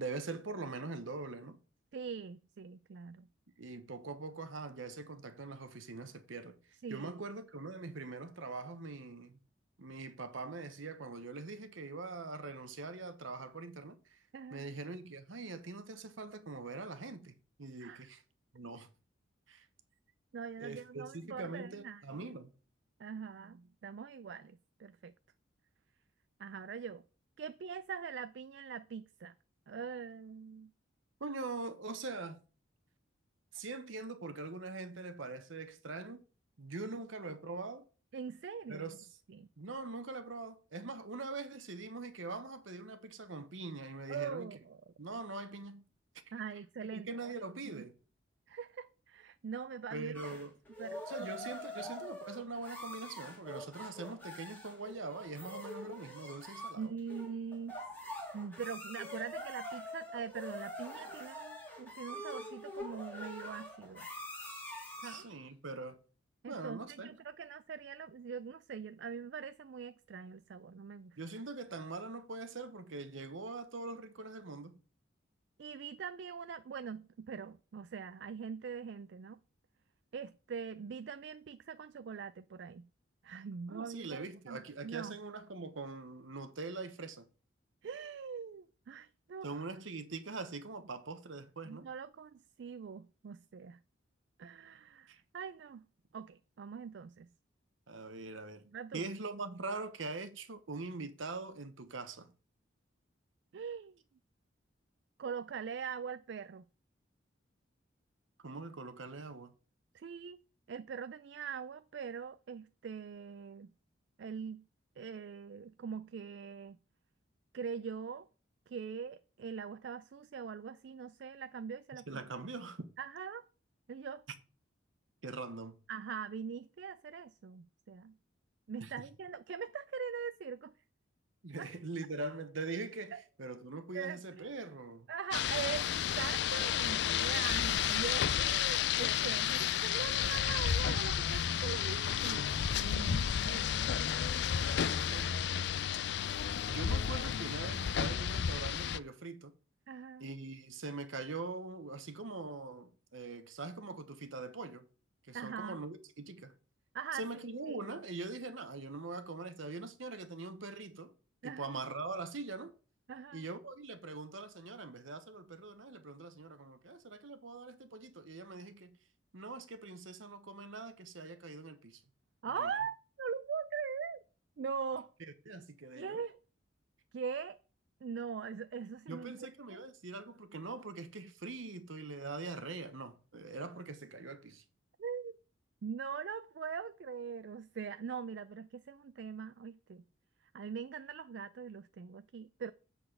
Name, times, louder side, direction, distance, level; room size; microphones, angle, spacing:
voice 1, 0.0-1.6 3.6-6.6 6.9-9.4 9.8-14.2 14.5-17.3 17.6-18.2 18.5-18.9 19.5-19.7 20.6-22.5 31.2-32.4 33.5-36.2 36.6-37.8 38.7-39.0 39.6-44.6 45.0-45.8 46.9-48.0 49.9-50.5 51.1-56.9 65.0-66.0 66.5-67.1 71.2-74.8 83.7-87.3 89.4-91.9 95.1-95.2 97.9-102.3 108.4-109.5 121.9-122.9 125.2-125.8 128.8-128.9 131.4-135.1 137.3-137.6 137.9-138.0 144.8-145.5 146.7-149.5 150.2-154.9 155.3-156.5 157.1-161.1 161.4-162.7 163.3-169.0 169.3-172.0 172.6-172.7 175.5-176.2 179.1-184.6, right 3 dB, 80° right, 1.0 m, -43 dB
voice 2, 1.9-3.3 6.8-7.2 14.3-14.7 17.8-18.1 20.3-22.3 23.0-25.1 26.4-27.0 27.4-29.3 29.7-30.7 38.1-39.0 39.3-39.5 44.1-44.9 46.3-47.3 47.7-47.8 48.5-50.1 50.8-51.9 56.8-57.8 58.3-64.1 65.0-65.2 66.4-71.2 75.6-79.4 80.1-82.9 83.2-85.2 87.8-89.5 91.7-93.8 94.4-95.9 96.1-97.3 98.7-99.1 103.5-104.0 105.2-106.6 109.9-110.4 110.7-113.7 114.2-114.7 115.0-116.8 117.5-118.3 118.7-122.2 123.0-123.5 123.9-124.2 125.9-128.2 128.7-130.7 131.6-131.7 133.1-133.2 133.9-134.5 135.1-143.8 145.0-145.2 149.9-150.3 155.3-155.8 156.9-157.9 161.4-161.7 163.1-163.5 172.4-174.2 174.6-175.1 176.0-176.4 177.1-177.6 178.0-179.3 179.7-179.8 185.0-185.4 185.8-190.0 190.5-192.7, right 6 dB, 60° right, 0.3 m, -42 dB
sound 1, 50.1-65.4, equal, 10° left, 1.8 m, -45 dB
Rain, 135.3-149.0, left 9 dB, 60° left, 0.3 m, -32 dB
7.9 x 4.1 x 6.5 m
head